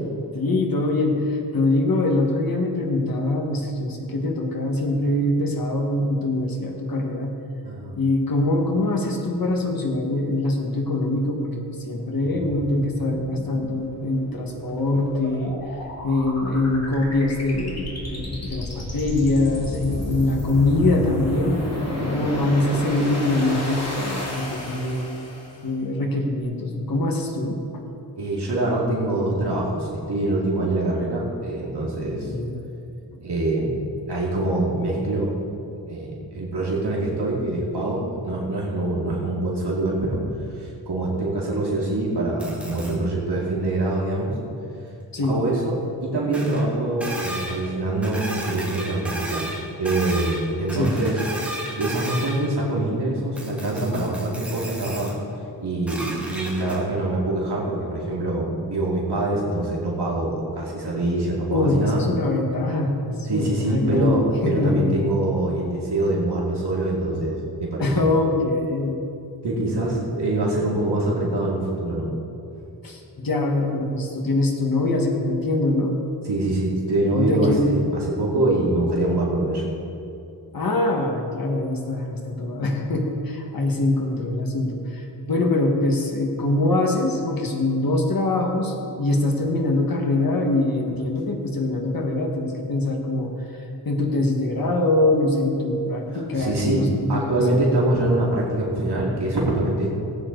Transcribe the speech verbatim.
Sí, todo bien. Rodrigo, el otro día me preguntaba, pues yo sé que te toca siempre pesado en tu universidad, tu carrera, Ajá. y cómo, cómo haces tú para solucionar el, el asunto económico, porque pues siempre uno tiene que estar gastando en, en transporte, en, en copias de, de- de las materias, en, en la comida también. ¿Cómo manejas el, el- la cantidad de de requerimientos? ¿Cómo haces tú? Y yo la verdad tengo dos trabajos, estoy en el último año de la carrera, eh, entonces Sí. eh, ahí como mezclo eh, el proyecto en el que estoy, que es pago, no, no es, no, no es un buen sueldo igual, pero como tengo que hacerlo sí o sí para, digamos, el proyecto de fin de grado, digamos, hago Sí. eso y también trabajo eh, originando inteligencia artificial. Eh, Sí. entonces, de esas dos fuentes saco ingresos que alcanzan para bastantes cosas, la verdad. Y, y la verdad que no me puedo quejar porque, por ejemplo, vivo con mis padres, entonces no pago casi servicios, no pago casi Uy, esa es nada. una ventaja, esa es Sí, una sí, ventaja sí, pero, enorme. pero también tengo el deseo de mudarme solo, entonces me parece que, Ok, que quizás eh, va a ser un poco más apretado en un futuro, ¿no? ya, bueno, pero pues tú tienes tu novia, según entiendo, ¿no? Sí, sí, sí, estoy de ¿De novio quién? hace, hace poco y me gustaría mudarme con ella. Ah, claro, ahí está, ahí está todo. Ahí se encontró el asunto. Bueno, pero pues, eh, ¿cómo haces? Porque son dos trabajos y estás terminando carrera y entiendo que pues terminando carrera tienes que pensar como en tu tesis de grado, no sé, en tu Sí, práctica, en sí, los, en- sí, actualmente estamos ya en una práctica final que es justamente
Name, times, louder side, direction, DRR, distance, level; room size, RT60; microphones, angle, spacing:
voice 1, 0.3-7.3 8.0-15.6 16.0-21.6 22.0-25.2 25.6-27.8 32.2-32.6 45.1-45.4 50.7-50.9 61.5-65.1 67.8-69.0 72.8-76.0 77.1-77.8 80.5-97.4, left 2 dB, 55° left, 2 dB, 1.7 m, -23 dB
voice 2, 7.6-8.0 28.2-32.3 33.2-35.3 35.9-40.2 40.5-44.3 45.3-45.7 46.0-49.5 49.8-51.2 51.5-55.1 55.6-62.0 63.3-67.9 69.4-72.1 76.2-79.6 96.1-96.8 97.1-99.9, right 2 dB, 70° right, -5 dB, 2.5 m, -24 dB
sound 1, 12.2-25.6, left 1 dB, 35° left, 2.6 m, -32 dB
sound 2, 42.4-42.9 46.3-46.7 47.0-47.7 48.0-52.5 53.3-55.1 55.9-56.8, right 1 dB, 5° right, 2.4 m, -34 dB
18.5 x 8.8 x 4.0 m, 2.8 s
wide cardioid pair, 85°, 42 cm